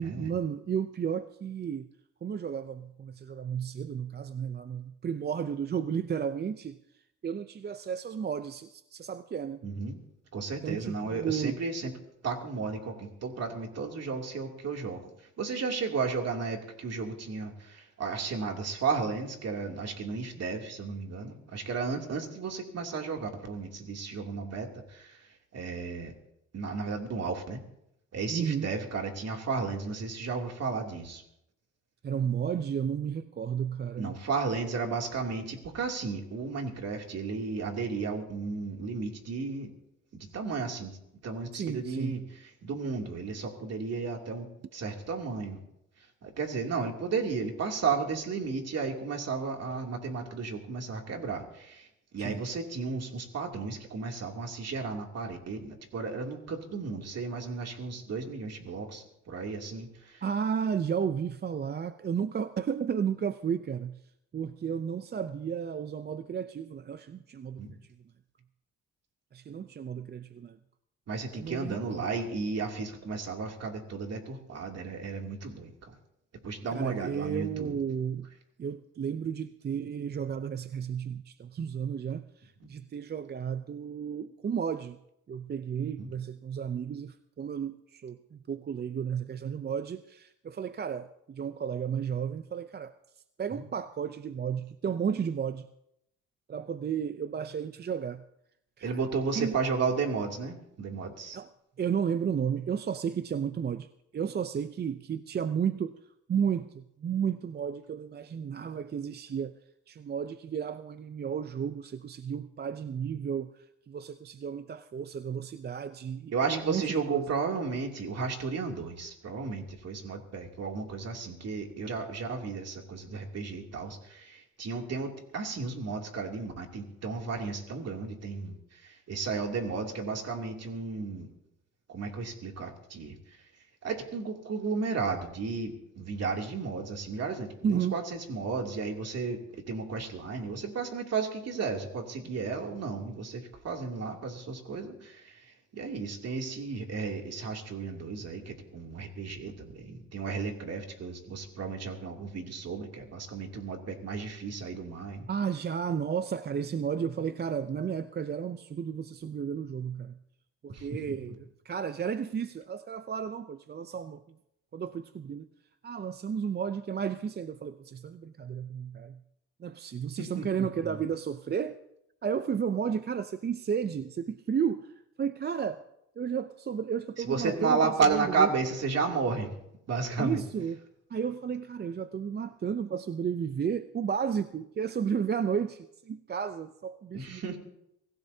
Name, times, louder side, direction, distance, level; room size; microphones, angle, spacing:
voice 1, 0.0-1.9 2.2-6.8 7.2-9.6 10.6-11.6 28.3-28.7 32.0-34.2 41.5-42.3 52.2-52.4 60.2-64.0 64.3-67.9 69.3-70.6 71.3-72.0 76.7-78.3 78.6-85.0 85.3-92.9 93.4-95.7 96.5-98.2 98.8-99.0 99.4-99.6 101.3-101.5 101.8-106.0 106.3-109.6 109.9-117.3 137.6-138.0 155.3-160.2 160.6-164.4 164.7-165.5 165.8-169.2 169.6-171.8 172.2-175.8 176.2-178.5 180.2-180.8 181.1-187.4, right 7 dB, 35° right, 0.5 m, -33 dB
voice 2, 9.6-10.0 10.3-11.9 12.2-15.1 15.4-26.1 26.5-27.6 28.1-31.2 34.0-39.7 40.1-41.0 41.2-44.5 44.7-45.6 46.2-51.9 52.1-60.2 67.6-67.7 71.1-75.9 76.4-77.7 82.6-82.7 86.0-86.1 93.5-93.6 98.8-101.4 116.3-131.3 131.9-133.2 133.8-155.3 160.7-161.2 170.2-171.0 177.2-179.5 179.9-180.5 187.1-187.6, right 4 dB, 55° right, 2.8 m, -33 dB
24.0 x 16.0 x 2.8 m
cardioid pair, 90°, 30 cm